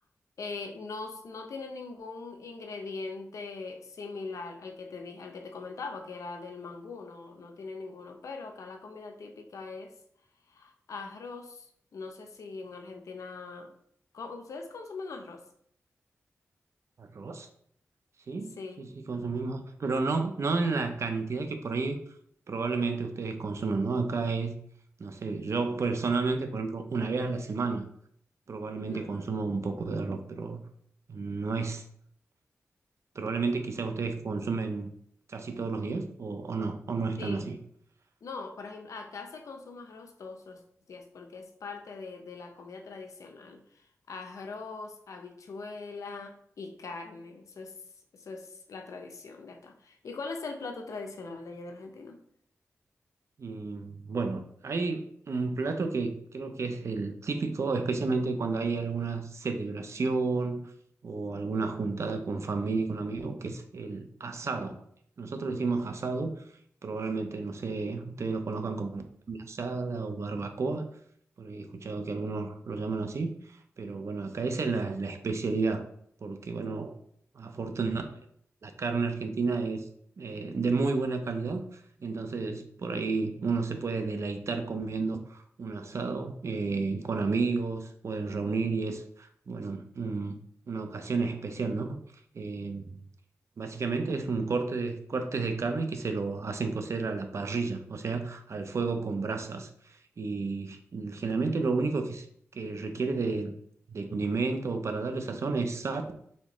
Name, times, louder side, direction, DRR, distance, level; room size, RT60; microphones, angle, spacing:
voice 1, 0.4-9.9 10.5-13.7 14.1-15.5 18.6-18.9 28.9-29.3 37.2-37.5 38.2-47.8 48.1-52.2, left 4 dB, 80° left, 4 dB, 0.6 m, -41 dB
voice 2, 17.0-17.5 18.3-22.0 22.5-24.6 25.0-27.9 28.5-30.6 31.1-31.8 33.2-34.9 35.3-37.6 53.4-60.7 61.0-64.8 65.2-66.3 66.8-70.8 71.4-75.8 76.2-77.0 77.3-78.2 78.6-79.8 80.2-90.4 90.7-92.0 92.3-93.0 93.6-99.7 100.2-102.3 102.5-103.5 103.9-106.0, right 4 dB, 60° right, 7 dB, 0.5 m, -31 dB
4.3 x 3.4 x 3.0 m, 0.66 s
cardioid pair, 70°, 5 cm